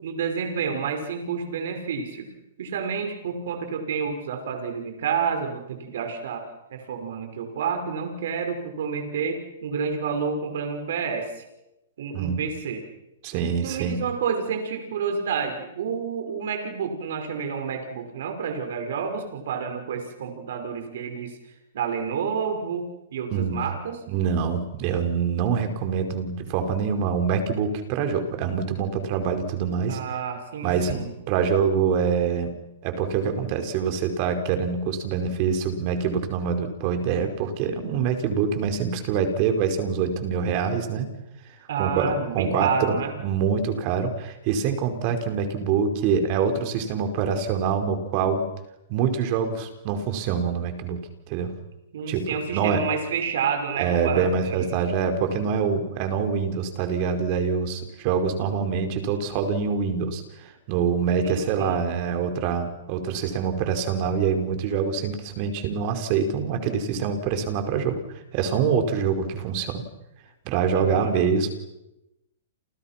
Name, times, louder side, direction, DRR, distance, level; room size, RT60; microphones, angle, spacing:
voice 1, 0.0-2.3 2.6-6.4 6.7-11.3 12.0-12.8 13.6-21.4 21.7-24.0 29.9-31.1 41.7-43.1 51.9-54.8 61.2-61.8 70.7-71.2, right 6 dB, 65° right, 5 dB, 5.7 m, -29 dB
voice 2, 13.2-14.0 23.3-23.7 24.1-30.0 30.6-32.5 32.8-41.1 41.8-48.4 48.9-51.0 51.3-51.5 52.1-52.9 53.8-69.8 70.4-71.5, right 6 dB, 40° right, 6 dB, 5.0 m, -25 dB
30.0 x 29.0 x 6.0 m, 0.92 s
hypercardioid pair, 145°, 0 cm